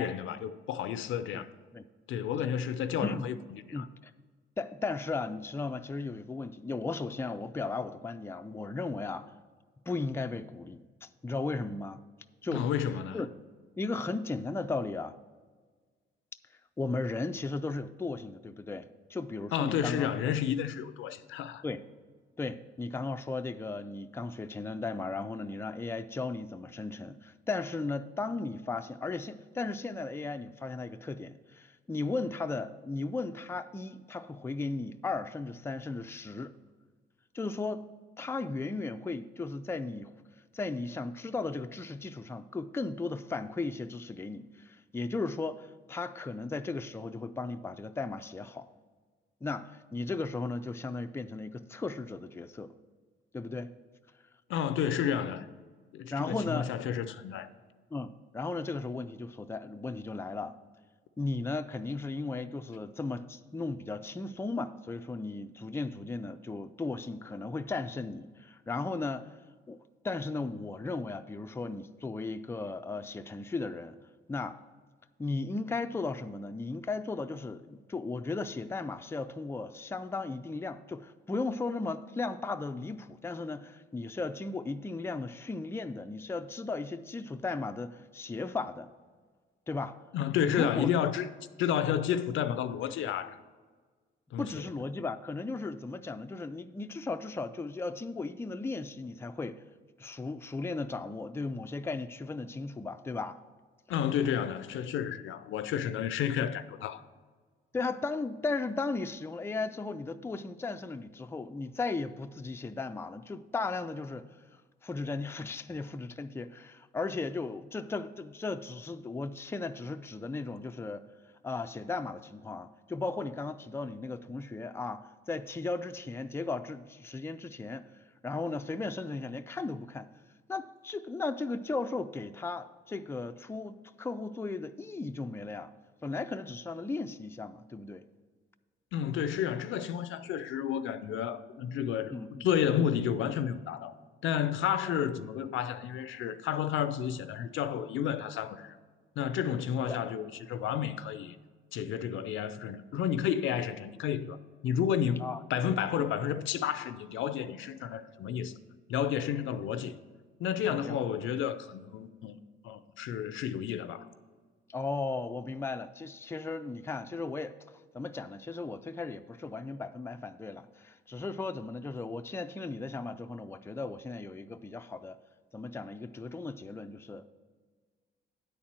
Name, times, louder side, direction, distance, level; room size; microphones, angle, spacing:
voice 1, 0.0-1.5 2.1-3.9 12.5-13.2 19.5-21.6 54.5-55.5 55.9-57.5 90.1-91.3 91.6-93.4 94.3-94.6 103.9-107.0 138.9-142.1 142.4-144.0 144.2-148.8 149.2-151.4 151.7-154.4 154.6-158.5 158.9-160.0 160.4-162.4 162.6-164.1, left 9 dB, 80° left, 0.5 m, -31 dB
voice 2, 3.7-4.1 4.6-9.3 9.9-12.0 12.4-12.7 13.1-13.3 13.8-15.1 16.8-20.3 21.6-21.9 22.4-36.5 37.3-37.8 38.2-40.1 40.5-48.7 49.4-52.7 53.3-53.7 56.1-56.7 57.9-60.5 61.2-69.3 69.7-69.8 70.0-74.0 74.3-74.6 75.2-88.9 89.7-90.0 90.4-90.9 94.4-99.6 100.0-103.4 107.7-114.3 114.8-121.0 121.4-127.8 128.2-130.1 130.5-135.7 136.0-138.0 142.1-142.5 144.9-145.0 149.9-150.0 155.2-155.4 156.0-156.1 160.7-161.0 164.7-167.6 167.9-175.2 175.5-177.3, left 3 dB, 10° left, 0.4 m, -36 dB
9.7 x 4.3 x 7.4 m
cardioid pair, 90°, 20 cm